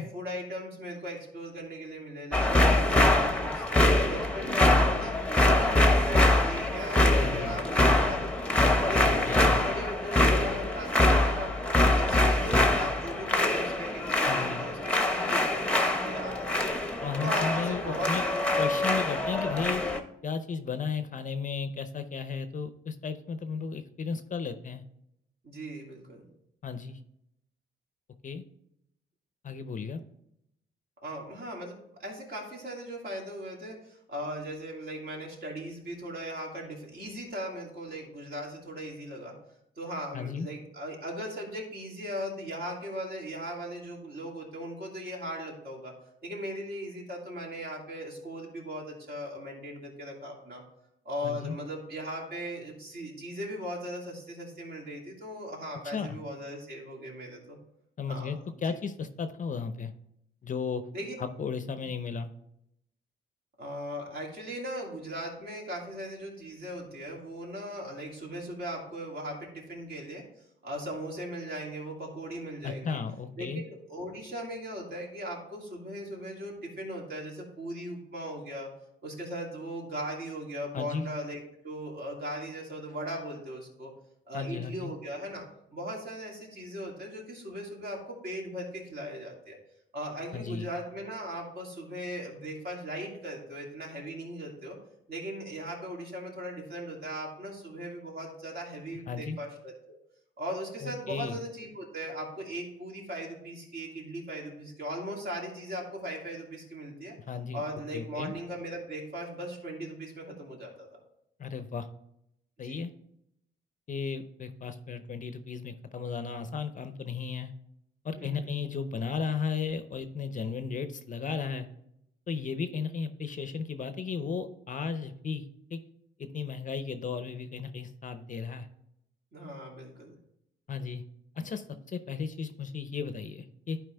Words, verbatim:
Food items मेरे को explore करने के लिए मिले क्वेश्चन में करते हैं कि भाई क्या चीज़ बना है खाने में, कैसा क्या है? तो इस टाइप से मतलब हम लोग एक्सपीरियंस कर लेते हैं। जी, बिल्कुल। हाँ जी, ओके, आगे बोलिए आप। अ, हाँ, मतलब ऐसे काफ़ी सारे जो फ़ायदे हुए थे अ, जैसे लाइक मैंने स्टडीज़ भी थोड़ा यहाँ का डिफ ईज़ी था मेरे को लाइक गुजरात से थोड़ा ईज़ी लगा। तो हाँ, हाँ जी, लाइक अ, अगर सब्जेक्ट ईज़ी है और यहाँ के वाले यहाँ वाले जो लोग होते हैं उनको तो ये हार्ड लगता होगा। लेकिन मेरे लिए ईज़ी था तो मैंने यहाँ पे स्कोर भी बहुत अच्छा मेंटेन करके रखा अपना। हाँ और जी। मतलब यहाँ पे सी चीज़ें भी बहुत ज़्यादा सस्ती-सस्ती मिल रही थी तो हाँ, अच्छा, पैसे भी बहुत ज़्यादा सेव हो गए मेरे तो। समझ गए। हाँ, तो क्या जी। चीज़ सस्ता था वहाँ पे, जो देखिए आपको उड़ीसा में नहीं मिला? एक्चुअली ना गुजरात में काफ़ी सारी जो चीज़ें होती है वो ना लाइक सुबह-सुबह आपको वहाँ पे टिफ़िन के लिए अ, समोसे मिल जाएँगे, वो पकौड़ी मिल अच्छा, जाएगी। ओके। लेकिन ओडिशा में क्या होता है कि आपको सुबह-सुबह जो टिफ़िन होता है जैसे पूरी उपमा हो गया, उसके साथ वो गारी हो गया, हाँ जी, बोंडा लाइक जो अ, गारी जैसा होता है वड़ा बोलते हैं उसको अ, हाँ जी, हाँ इडली जी। हो गया, है ना? बहुत सारे ऐसी चीज़ें होते हैं जो कि सुबह-सुबह आपको पेट भर के खिलाए जाते हैं। अ, हाँ एक्चुअली जी, गुजरात में ना आप सुबह ब्रेकफ़ास्ट लाइट करते हो, इतना हेवी नहीं करते हो। लेकिन यहाँ पे ओडिशा में थोड़ा डिफरेंट होता है, आप ना सुबह भी बहुत ज़्यादा हेवी हाँ जी, ब्रेकफ़ास्ट करते हो। और उसके साथ ओके। बहुत ज़्यादा चीप होता है, आपको एक पूरी ₹पाँच रुपए की, एक इडली ₹पाँच रुपए की, ऑलमोस्ट सारी चीज़ें आपको पाँच पाँच रुपए की मिलती है। हाँ जी, और ओके, लाइक ओके। मॉर्निंग का मेरा ब्रेकफ़ास्ट बस ₹बीस रुपए में खत्म हो जाता था। अरे वाह! सही जी। है। ये ब्रेकफ़ास्ट में ट्वेंटी रुपीज़ में ख़त्म हो जाना आसान काम तो नहीं है। और हुँ, कहीं न हुँ। कहीं जो बना रहा है और इतने जेन्युइन रेट्स लगा रहा है, तो ये भी कहीं न कहीं एप्रिसिएशन की बात है कि वो आज भी ठीक इतनी महँगाई के दौर में भी कहीं न कहीं साथ दे रहा है। हाँ, बिल्कुल। हाँ जी। अच्छा, सबसे पहली चीज़ मुझे ये बताइए कि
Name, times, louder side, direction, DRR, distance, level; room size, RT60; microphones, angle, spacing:
voice 1, 0.0-5.1 5.4-8.5 8.9-16.8 17.2-18.8 25.4-26.3 31.0-39.3 39.8-45.9 46.2-50.6 51.0-57.6 58.1-58.4 58.7-58.8 60.9-61.2 63.6-70.2 70.6-73.0 73.4-78.7 79.0-83.9 84.3-85.4 85.7-89.6 89.9-94.8 95.1-100.0 100.4-107.1 107.5-110.9 112.6-112.8 118.1-118.5 129.3-130.2, equal, 50° right, -2 dB, 2.8 m, -38 dB
sound 1, 2.3-20.0, left 1 dB, 5° left, 1.0 m, -24 dB
voice 2, 7.2-7.6 9.2-9.6 14.2-14.7 17.0-18.2 18.6-19.8 20.2-24.8 26.6-27.0 28.2-28.4 29.4-30.0 40.1-40.5 51.2-51.6 55.8-56.2 58.0-59.9 60.4-60.8 61.2-62.3 72.6-73.6 80.7-81.1 84.3-84.9 90.3-90.7 99.1-99.4 100.8-101.4 107.3-107.6 107.9-108.3 111.4-111.9 112.6-112.9 113.9-117.5 118.0-121.7 122.3-125.4 125.7-125.8 126.2-128.7 130.7-131.0 131.4-133.8, left 5 dB, 40° left, 10 dB, 0.6 m, -34 dB
11.5 x 4.7 x 3.4 m, 0.78 s
cardioid pair, 90°, 20 cm